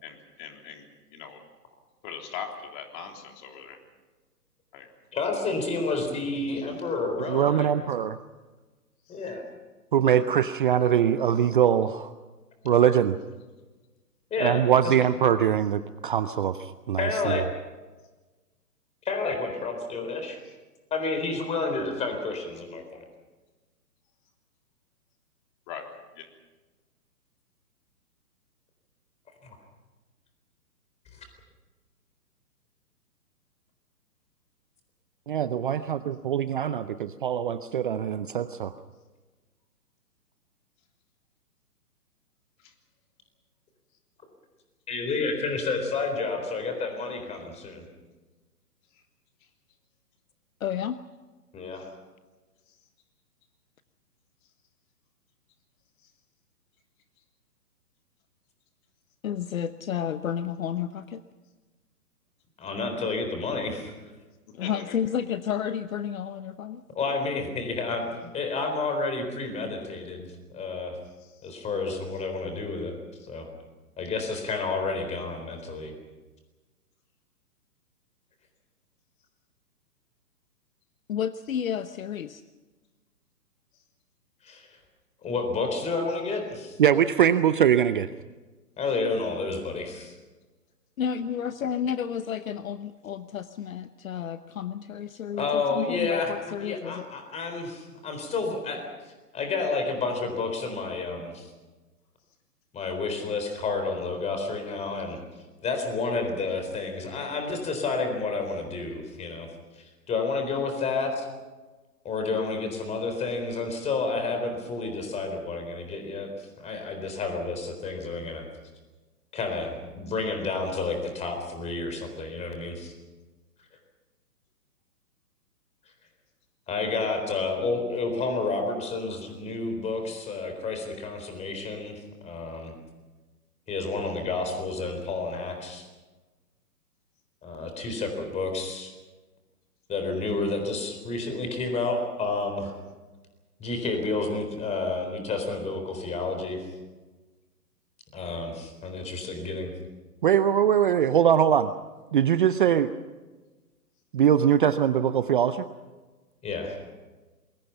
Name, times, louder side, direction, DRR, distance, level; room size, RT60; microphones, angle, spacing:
voice 1, 0.0-0.8 1.1-1.4 2.0-3.8 4.7-4.9 9.1-9.2 25.7-26.2 42.6-42.7 64.6-64.9, left 7 dB, 30° left, 3 dB, 3.5 m, -40 dB
voice 2, 5.1-7.7 9.1-9.4 14.3-14.9 17.0-17.4 19.0-20.4 20.9-23.0 29.4-29.6 31.1-31.3 44.9-47.8 51.5-51.9 62.6-63.9 66.9-70.3 70.5-71.0 71.4-72.9 73.2-73.5 74.0-75.9 84.4-84.8 85.2-86.8 88.8-90.1 95.4-101.5 102.7-105.2 105.6-109.5 109.7-111.2 112.0-118.5 119.3-122.9 126.7-132.7 133.7-135.9 137.4-138.9 139.9-142.7 143.6-146.7 148.1-149.7 156.4-156.8, left 3 dB, 15° left, 5 dB, 4.0 m, -30 dB
voice 3, 7.3-8.2 9.9-12.1 12.6-13.2 14.4-17.3 35.3-38.7 86.8-88.1 150.2-151.7 152.1-152.9 154.1-155.6, right 9 dB, 35° right, 13 dB, 0.6 m, -22 dB
voice 4, 50.6-51.0 59.2-61.2 64.5-66.8 81.1-82.4 91.0-97.1, left 8 dB, 55° left, 11 dB, 1.0 m, -31 dB
27.5 x 22.0 x 5.7 m, 1.2 s
hypercardioid pair, 135°, 48 cm